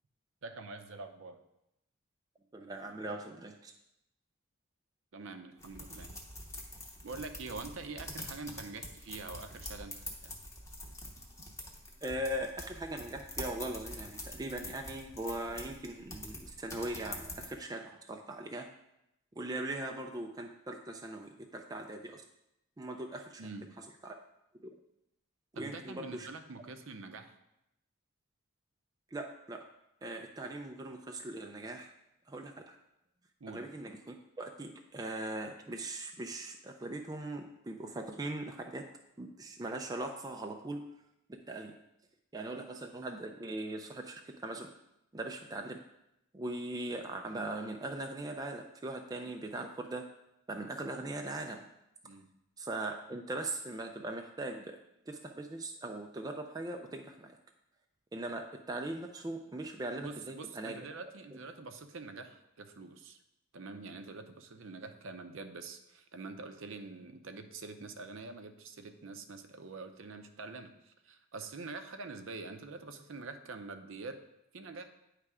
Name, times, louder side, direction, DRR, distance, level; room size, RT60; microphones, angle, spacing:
voice 1, 0.4-1.4 5.1-6.2 7.0-10.3 23.4-23.7 25.5-27.4 33.4-33.7 42.5-42.7 52.0-52.3 60.0-63.2 63.5-74.2 74.5-74.9, right 3 dB, 60° right, 8 dB, 0.6 m, -45 dB
voice 2, 2.5-3.7 12.0-18.7 19.4-22.2 22.8-23.4 24.0-24.2 24.6-24.7 25.6-26.3 29.1-29.7 30.0-31.9 32.3-32.8 33.5-38.8 39.2-40.8 41.3-41.8 42.3-44.7 45.1-45.8 46.3-50.0 50.5-51.7 52.6-54.8 55.1-57.3 58.1-60.8, right 1 dB, 15° right, 3 dB, 0.4 m, -40 dB
sound 1, 5.6-17.5, left 1 dB, 15° left, 0.8 m, -45 dB
9.5 x 3.3 x 4.8 m, 0.86 s
head